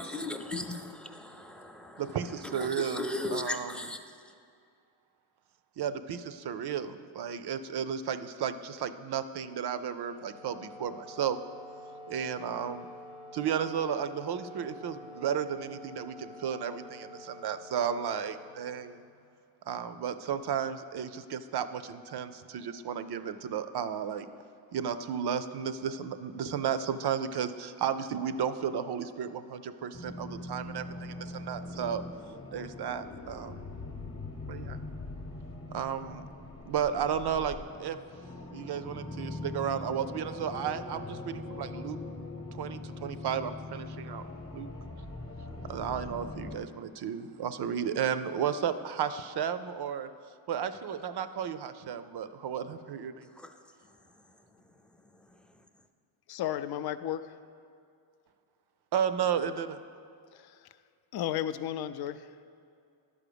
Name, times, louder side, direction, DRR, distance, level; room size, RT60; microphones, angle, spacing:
voice 1, 0.0-2.0 2.4-4.0 53.4-53.5, left 2 dB, ahead, 5 dB, 0.5 m, -37 dB
voice 2, 2.0-3.9 5.8-11.4 12.1-12.9 13.3-19.0 19.7-24.3 24.7-32.0 32.5-33.6 34.5-34.8 35.7-36.2 36.7-38.0 38.5-42.0 42.6-44.2 44.5-44.7 45.7-50.1 50.5-53.3 58.9-59.8, right 8 dB, 55° right, 11 dB, 0.5 m, -33 dB
Wind instrument woodwind instrument, 10.0-19.3, left 1 dB, 75° left, 0.9 m, -48 dB
sound 1, 29.9-46.6, left 2 dB, 30° left, 0.9 m, -42 dB
voice 3, 56.3-57.3 60.3-60.6 61.1-62.2, left 11 dB, 55° left, 12 dB, 0.5 m, -33 dB
11.5 x 5.0 x 6.8 m, 2.4 s
cardioid pair, 105°, 47 cm